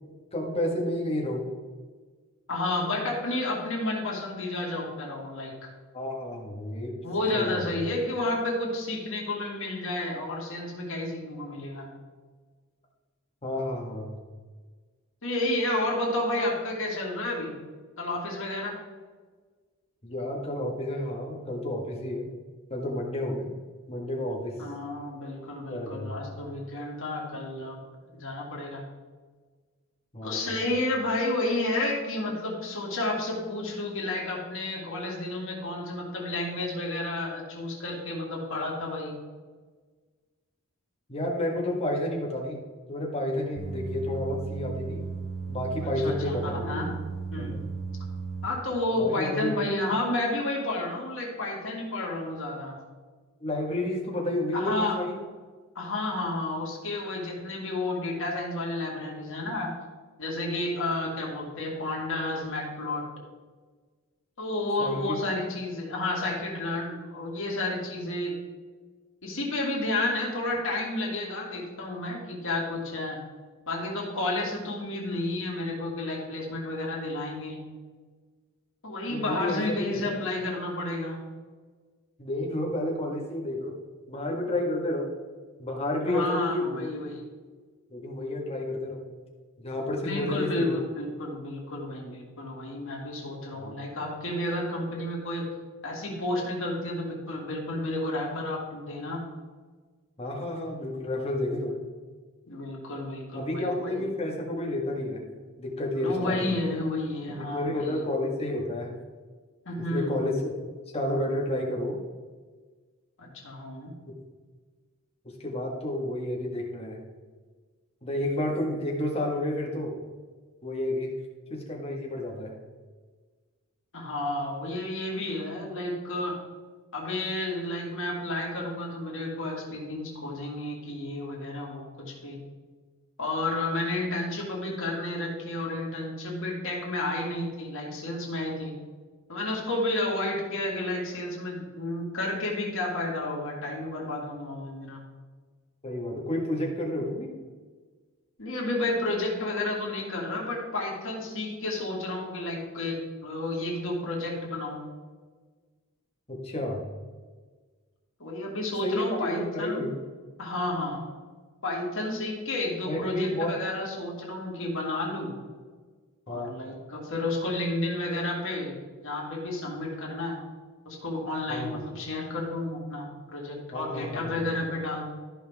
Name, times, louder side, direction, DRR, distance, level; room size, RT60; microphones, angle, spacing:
voice 1, 0.3-1.5 5.9-7.0 7.3-7.7 13.4-14.2 20.0-22.3 22.7-23.5 23.9-24.6 25.7-26.2 30.1-30.5 41.1-42.6 42.9-45.0 45.5-46.8 47.4-47.7 49.0-49.7 53.4-55.2 64.8-65.2 79.1-80.2 82.2-83.7 84.1-85.1 85.6-86.8 87.9-89.0 89.6-90.8 93.5-93.8 100.2-101.8 103.3-105.2 105.6-106.7 107.4-108.9 109.8-110.5 110.9-112.0 115.2-117.0 118.0-119.9 120.6-121.1 121.5-122.5 145.8-147.3 156.3-156.8 158.8-160.0 162.8-163.6 166.3-166.6 171.5-171.8 173.7-174.5, left 1 dB, 25° left, -1 dB, 1.8 m, -30 dB
voice 2, 2.5-5.7 7.0-11.9 15.2-17.5 18.0-18.8 24.6-27.9 28.1-28.8 30.2-39.1 46.0-46.9 47.3-47.5 48.4-52.8 54.5-55.0 55.7-59.7 60.2-63.1 64.4-68.3 69.2-73.2 73.7-77.6 78.8-81.2 86.0-87.2 90.0-95.5 95.8-99.2 102.5-104.0 106.0-108.0 109.7-110.3 113.2-113.9 123.9-126.4 126.9-132.4 133.2-138.7 139.3-145.0 148.4-154.8 158.2-159.8 160.4-161.0 161.6-165.3 166.3-168.7 169.0-170.4 170.9-175.0, left 2 dB, 60° left, -2 dB, 2.3 m, -31 dB
sound 1, 43.6-48.5, right 4 dB, 60° right, 1.1 m, -35 dB
13.5 x 5.6 x 3.6 m, 1.4 s
head